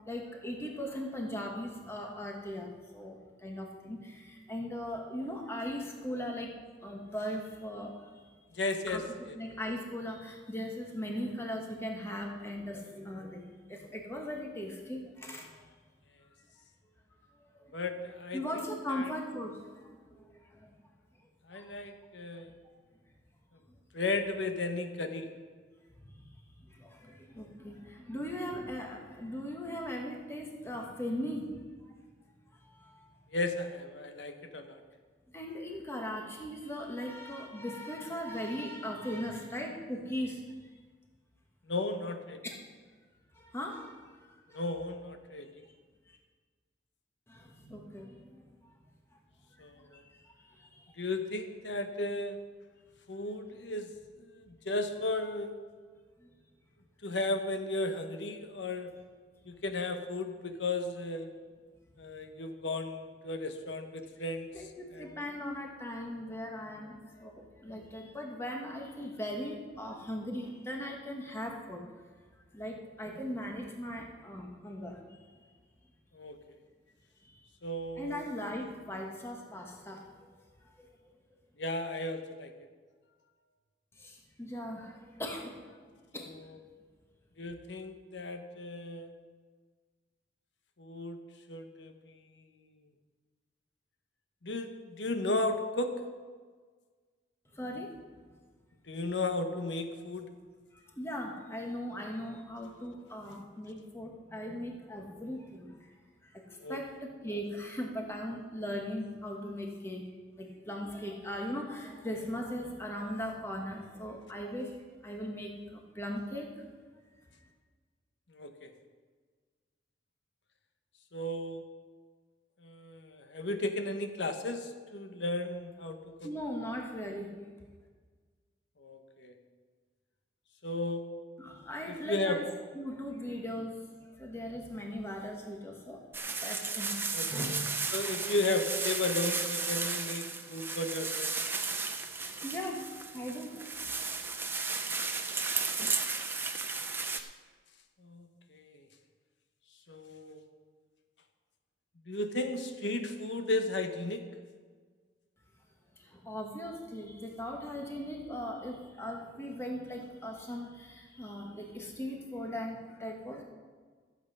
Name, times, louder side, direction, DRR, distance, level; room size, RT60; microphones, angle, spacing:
voice 1, 0.1-4.2 4.5-6.5 6.8-7.9 8.9-9.0 9.3-13.4 13.7-15.5 18.3-19.5 19.8-19.9 21.6-21.7 26.8-31.6 35.3-40.4 43.5-43.9 47.3-48.1 64.5-71.8 72.5-75.0 78.0-80.0 84.4-85.6 86.1-86.3 97.6-97.9 101.0-105.7 106.5-106.9 107.2-110.0 110.4-114.7 115.0-116.5 126.2-127.3 131.4-132.5 132.7-133.9 134.2-136.0 136.3-137.0 137.3-137.7 142.4-142.9 143.1-143.5 156.2-163.4, equal, 15° left, 1 dB, 1.4 m, -39 dB
voice 2, 8.5-9.0 9.3-9.4 17.7-18.4 18.9-19.1 21.5-22.5 23.9-25.3 33.3-34.8 41.7-42.4 44.5-45.5 49.6-50.0 51.0-52.4 53.1-53.9 54.3-55.5 57.0-58.9 59.5-61.3 62.0-64.5 64.9-65.1 76.1-76.4 77.6-78.3 81.6-82.7 86.2-86.6 87.4-89.1 90.8-91.2 91.5-91.9 94.4-95.9 98.9-100.3 106.6-106.8 118.3-118.7 121.1-121.6 122.6-126.1 128.8-129.4 130.6-131.0 132.1-132.4 137.1-137.2 137.9-141.3 145.3-145.4 148.0-148.8 149.9-150.4 152.1-154.2, left 2 dB, 90° left, 7 dB, 1.0 m, -34 dB
sound 1, 136.1-147.2, right 4 dB, 10° right, 0.6 m, -34 dB
14.0 x 8.0 x 5.5 m, 1.5 s
head